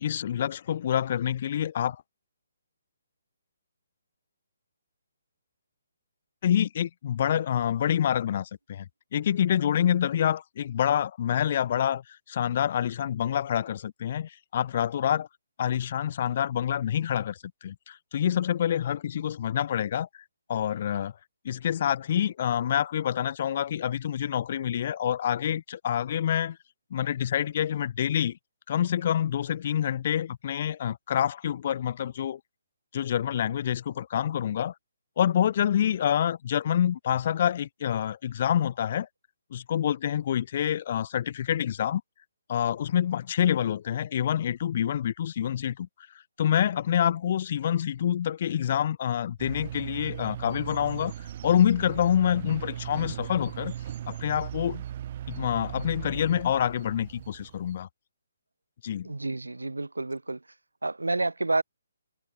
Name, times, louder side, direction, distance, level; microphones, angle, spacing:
voice 1, 0.0-2.0 6.4-8.9 9.1-12.0 12.3-15.3 15.6-20.2 20.5-21.1 21.4-26.6 26.9-28.4 28.7-32.4 32.9-34.7 35.2-39.1 39.5-42.0 42.5-45.9 46.4-51.1 51.4-53.7 54.1-54.8 55.3-57.9 58.8-59.1, left 10 dB, 45° left, 4.2 m, -27 dB
sound 1, 49.4-57.8, right 11 dB, 40° right, 6.1 m, -38 dB
voice 2, 59.0-60.4 60.8-61.6, right 2 dB, 80° right, 4.6 m, -29 dB
figure-of-eight pair, 140°, 0 cm